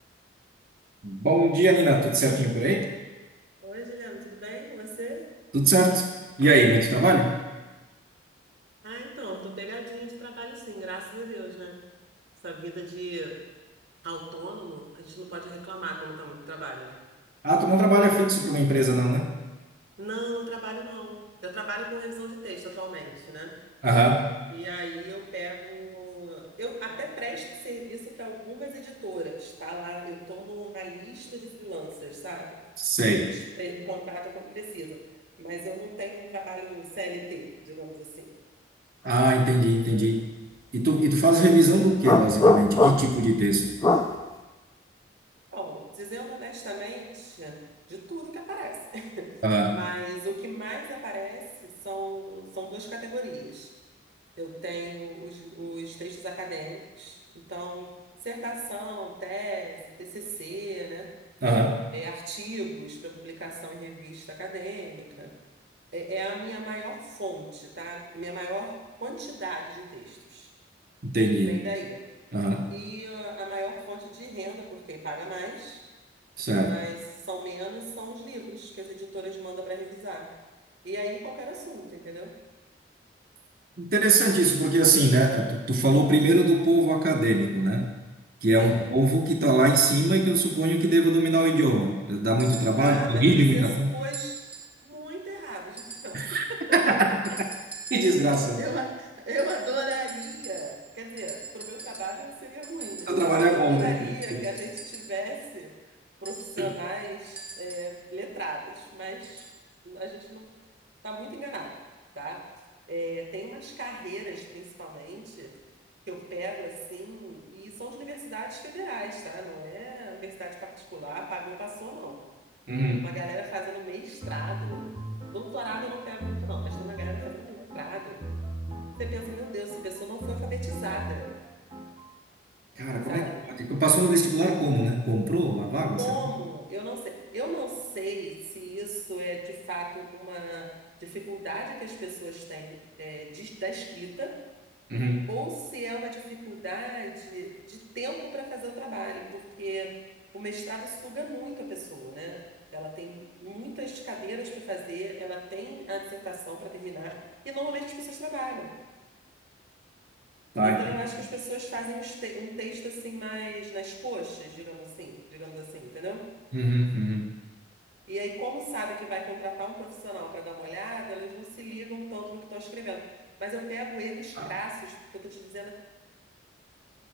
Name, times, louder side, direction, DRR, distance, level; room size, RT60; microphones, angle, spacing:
voice 1, 1.0-2.9 5.5-6.1 6.4-7.3 17.4-19.3 23.8-24.3 32.8-33.2 39.0-40.2 40.7-43.7 49.4-49.8 61.4-61.9 71.0-71.5 72.3-72.7 76.4-76.7 83.8-87.9 88.4-94.0 96.1-96.4 96.7-97.1 97.9-98.6 103.1-104.4 106.6-106.7 122.7-123.1 132.8-133.2 133.6-136.0 144.9-145.3 160.5-160.9 166.5-167.3 174.4-174.5, right 2 dB, 55° right, 2 dB, 1.0 m, -22 dB
voice 2, 3.6-5.3 8.8-11.8 12.4-13.4 14.0-17.0 20.0-23.5 24.5-32.6 33.0-35.0 35.4-38.3 39.9-40.1 45.5-47.6 47.9-49.4 49.6-53.7 54.4-57.9 58.2-61.1 61.9-65.3 65.9-70.5 71.5-72.0 72.7-75.8 76.6-80.3 80.8-82.3 88.6-88.8 92.7-93.7 93.9-94.4 94.8-96.8 97.1-97.4 98.6-103.2 103.4-105.7 106.2-109.5 109.8-110.5 111.0-111.7 112.1-112.4 112.9-115.5 116.1-122.2 123.0-124.9 125.3-128.2 129.0-131.3 133.1-133.4 136.0-140.7 141.0-144.4 145.3-149.9 150.3-152.4 152.7-158.7 160.6-166.2 168.1-173.1 173.4-175.7, right 1 dB, 75° right, 2 dB, 1.4 m, -36 dB
sound 1, 42.0-43.3 43.8-44.2, left 2 dB, 20° left, 0.3 m, -20 dB
sound 2, 92.4-93.0 94.1-94.8 95.8-96.3 97.2-98.3 99.4-100.9 101.2-102.2 102.6-105.2 106.2-108.0 109.2-109.6 110.5-110.6, right 5 dB, 10° right, 1.0 m, -42 dB
sound 3, 124.2-132.1, right 1 dB, 25° right, 0.7 m, -37 dB
14.5 x 8.1 x 2.2 m, 1.2 s
head